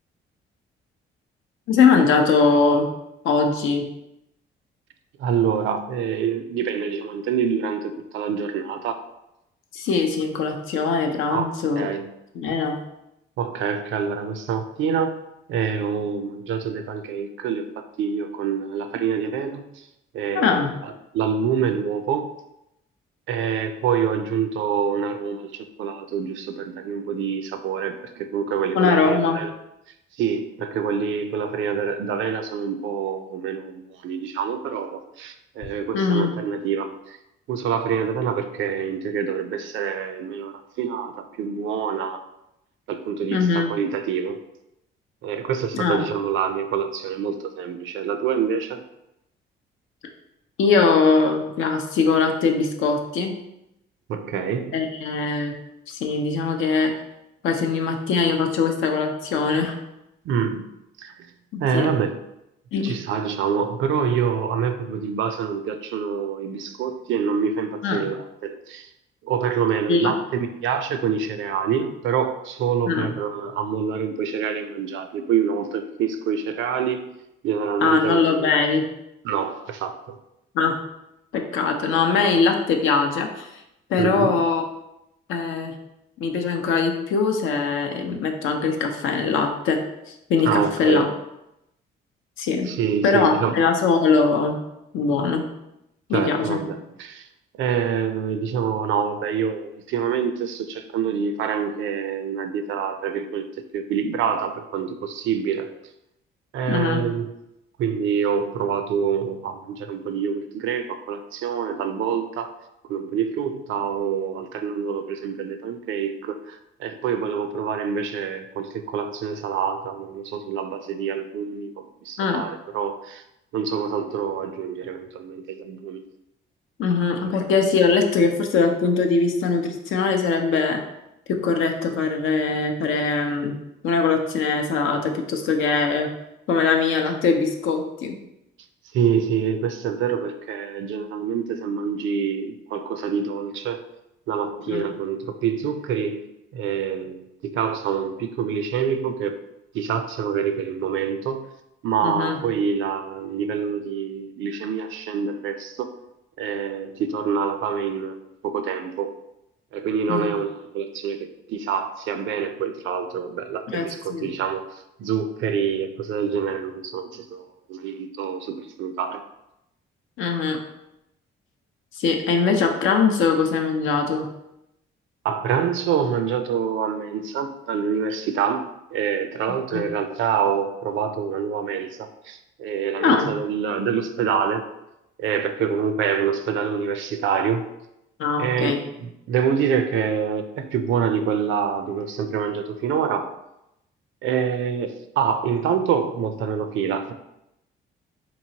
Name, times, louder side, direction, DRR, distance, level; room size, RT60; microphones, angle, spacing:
voice 1, 1.7-2.9 3.2-3.9 9.7-11.9 12.3-12.8 20.3-20.7 28.7-29.4 35.9-36.3 43.3-43.7 45.7-46.0 50.6-53.4 54.7-55.6 55.9-57.0 57.4-59.8 61.5-61.9 62.7-63.0 67.8-68.1 69.9-70.1 72.9-73.1 77.8-78.9 80.5-80.8 81.3-83.5 83.9-84.6 85.3-85.8 86.2-91.1 92.4-92.7 93.0-94.6 94.9-95.5 96.1-96.6 106.7-107.1 122.2-122.4 126.8-130.8 131.3-133.6 133.8-136.2 136.5-138.2 144.7-144.8 152.0-152.4 160.1-160.4 163.7-164.3 170.2-170.6 171.9-174.3 179.7-179.9 183.0-183.3 188.2-188.8, left 4 dB, 80° left, 4 dB, 0.6 m, -21 dB
voice 2, 5.2-9.0 11.3-11.5 11.8-12.1 12.5-12.6 13.4-15.2 15.5-19.6 20.1-22.3 23.3-29.5 30.2-37.2 37.5-42.2 42.9-44.4 45.2-48.8 54.1-54.7 60.3-60.7 61.0-61.3 61.6-62.2 62.8-68.9 69.2-77.1 77.4-78.5 79.2-80.2 84.0-84.4 90.4-91.1 92.7-93.6 96.1-97.3 97.6-103.5 103.7-105.7 106.5-107.3 107.8-112.5 112.9-123.2 123.5-126.0 138.9-143.8 144.3-146.2 146.5-149.4 149.7-151.4 151.8-155.9 156.4-158.2 158.4-159.1 159.7-164.7 165.0-167.4 167.7-169.2 175.2-184.7 185.2-187.7 188.4-193.3 194.2-197.1, right 7 dB, 75° right, 8 dB, 0.4 m, -26 dB
4.0 x 3.0 x 2.8 m, 0.86 s
cardioid pair, 90°, 20 cm